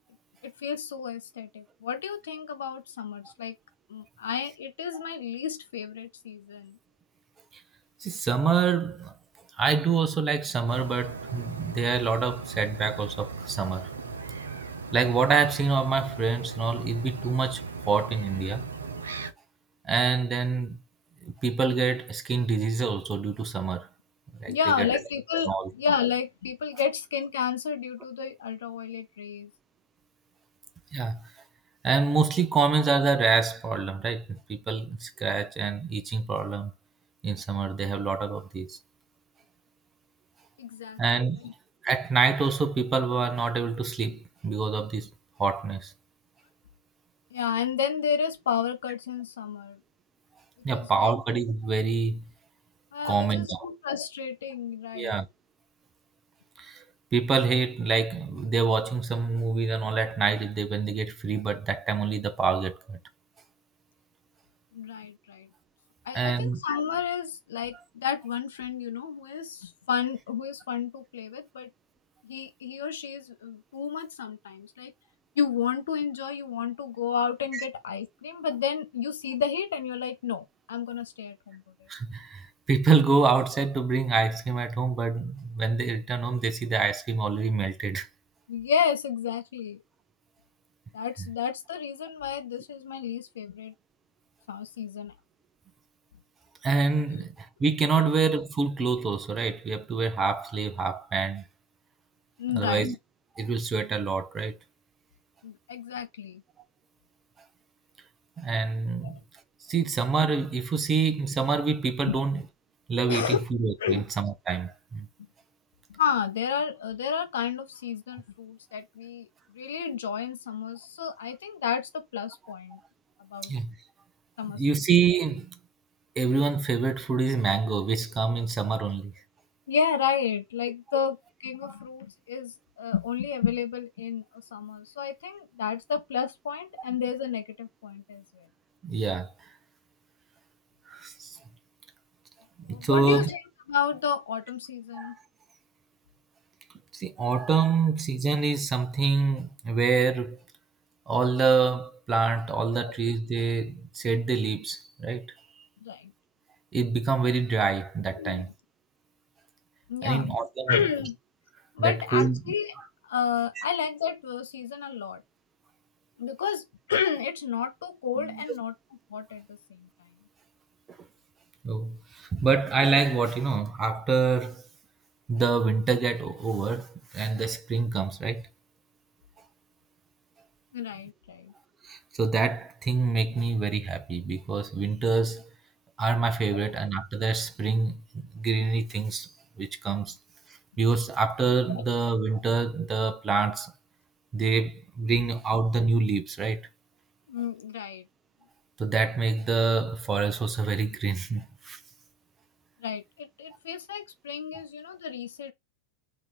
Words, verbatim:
It feels so aesthetic. What do you think about summers? Like, mm, I it is my least favorite season. See, summer, I do also like summer, but there are a lot of setback also of summer. Like what I have seen of my friends and all, it be too much hot in India, and then people get skin diseases also due to summer. Like they Yeah, get like people, all. yeah, like people get skin cancer due to the ultraviolet rays. Yeah, and mostly commons are the rash problem, right? People scratch and itching problem in summer. They have a lot of these. And Exactly. at night also people were not able to sleep because of this hotness. Yeah, and then there is power cuts in summer, which Yeah, is like, power cut is very uh, which common is now. so frustrating, right? Yeah, people hate like they're watching some movies and all at night if they when they get free, but that time only the power get cut. Right, right. I, I think And summer is like that one friend, you know, who is fun, who is fun to play with, but he he or she is uh, too much sometimes. Like you want to enjoy, you want to go out and get ice cream, but then you see the heat and you're like, no, I'm gonna stay at home today. people go outside to bring ice cream at home, but when they return home, they see the ice cream already melted. Yes, exactly. That's that's the reason why this is my least favorite uh, season. And we cannot wear full clothes also, right? We have to wear half sleeve, half pant. Right, Otherwise, it will sweat a lot, right? exactly. And see, summer, if you see in summer, we people don't love eating food also in summertime. Huh, there are uh, there are kind of seasonal fruits that we really enjoy in summers. So I think that's the plus point about Yeah. summer You season. see, everyone's favorite food is mango, which come in summer only. Yeah, right. Like the king of fruits is uh, only available in uh, summer. So I think that's the plus point, and there's a negative point as well. Yeah. What do you So, think about the autumn season? see, autumn season is something where all the plant, all the trees, they shed the leaves, right? Right. It become very dry that time. And Yeah. in autumn, But that cool. actually, uh, I like that uh, season a lot because it's not too cold and not too hot at the same time. Oh. But I like what you know after the winter get o- over and the spring comes, right? Right, right. So that thing make me very happy because winters are my favorite, and after that spring greeny things which comes because after the winter the plants they bring out the new leaves, right? Mm, right, So that make the forest also very green. right. It it feels like spring is, you know, the reset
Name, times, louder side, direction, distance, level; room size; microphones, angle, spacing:
voice 1, 0.4-3.6 3.9-6.8 24.5-29.5 40.6-41.0 41.4-41.5 47.3-49.8 50.7-51.1 52.9-55.2 64.7-65.5 66.0-71.7 72.2-74.9 75.4-81.6 88.5-89.8 90.9-93.7 94.5-95.1 98.0-98.1 102.4-102.9 105.4-106.4 109.0-109.2 112.0-112.2 113.1-113.4 113.8-114.0 116.0-119.3 119.5-122.8 123.2-123.5 124.4-124.6 129.7-134.2 134.5-138.5 142.7-143.4 143.7-145.1 152.7-152.9 155.8-156.1 158.2-158.5 159.9-160.4 160.7-161.1 161.7-162.7 163.0-165.2 166.2-168.7 169.1-169.9 180.7-181.5 186.5-186.7 197.3-198.1 202.8-205.5, left 8 dB, 60° left, 0.8 m, -31 dB
voice 2, 8.0-9.1 9.6-13.9 14.9-18.7 19.8-20.8 21.2-23.9 24.4-24.9 25.5-25.7 30.9-31.2 31.8-36.7 37.2-38.8 41.0-41.4 41.8-45.1 45.4-45.9 50.6-52.2 53.0-53.7 54.9-55.3 56.6-56.8 57.1-63.0 66.1-66.6 77.5-77.6 81.9-88.1 96.6-101.4 102.5-102.9 103.4-104.6 108.4-109.2 109.6-112.4 112.9-115.1 123.4-123.8 124.5-125.5 126.2-129.1 131.6-131.7 138.8-139.3 140.9-141.4 142.6-143.3 144.9-145.1 146.9-150.4 151.1-155.3 156.7-158.5 160.0-160.8 161.8-162.4 163.6-163.7 168.2-168.4 171.6-174.6 175.3-178.5 181.8-185.5 186.0-189.3 189.6-190.2 190.8-193.7 194.3-196.7 198.8-201.8, right 4 dB, 20° right, 0.8 m, -26 dB
sound 1, 10.7-19.3, right 4 dB, 75° right, 0.6 m, -37 dB
3.6 x 2.9 x 3.4 m
figure-of-eight pair, 90°, 0 cm